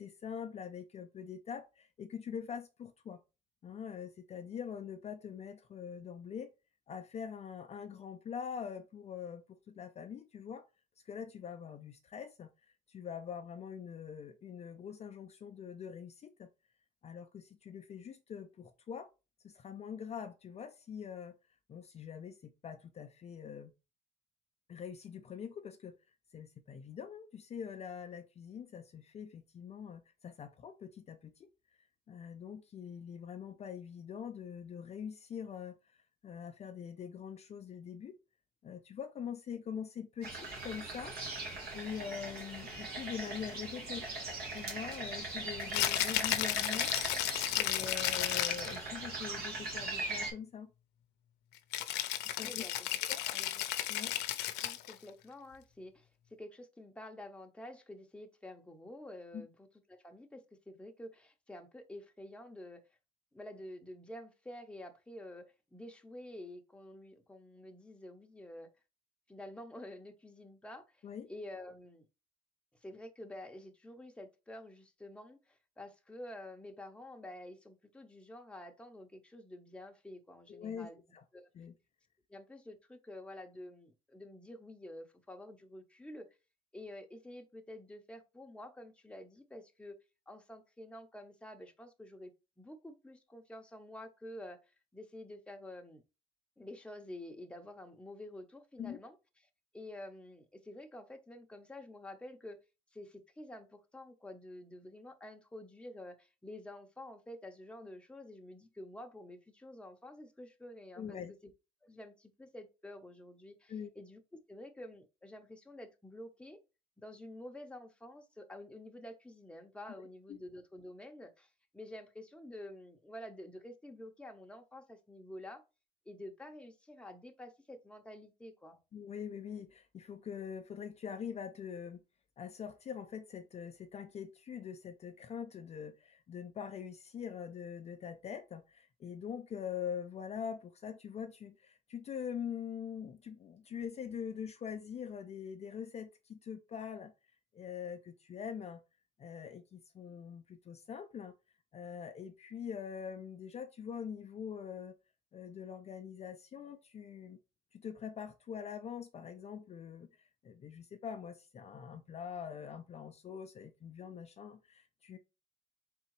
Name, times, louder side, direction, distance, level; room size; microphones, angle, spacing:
voice 1, 0.0-3.2 3.6-6.5 6.9-10.7 11.0-12.5 12.9-16.5 17.0-19.1 19.4-21.3 21.7-23.7 24.7-26.0 26.3-31.5 31.8-38.2 38.6-41.2 41.7-44.1 44.5-47.0 47.5-50.7 52.2-52.6 53.1-53.2 53.9-54.1 59.3-59.5 71.0-71.3 80.5-81.2 81.5-81.7 98.8-99.0 111.0-111.3 113.7-113.9 120.3-120.4 128.9-132.0 132.4-147.1 147.5-148.8 149.2-151.3 151.7-154.9 155.3-157.4 157.7-165.2, left 7 dB, 40° left, 0.5 m, -44 dB
sound 1, 40.2-50.3, right 2 dB, 65° right, 1.6 m, -40 dB
Rattle (instrument), 45.6-48.8 51.7-54.9, left 13 dB, 85° left, 0.5 m, -33 dB
voice 2, 52.3-52.9 53.2-53.7 54.6-62.8 63.3-68.7 69.3-71.0 71.3-72.0 72.8-81.0 81.3-81.5 82.3-86.3 86.7-90.0 90.3-94.6 94.9-96.0 96.6-99.2 99.7-102.6 102.9-111.5 111.8-116.6 117.0-125.6 126.1-128.8, left 1 dB, 5° left, 0.8 m, -49 dB
4.2 x 3.7 x 3.1 m
cardioid pair, 110°, 17 cm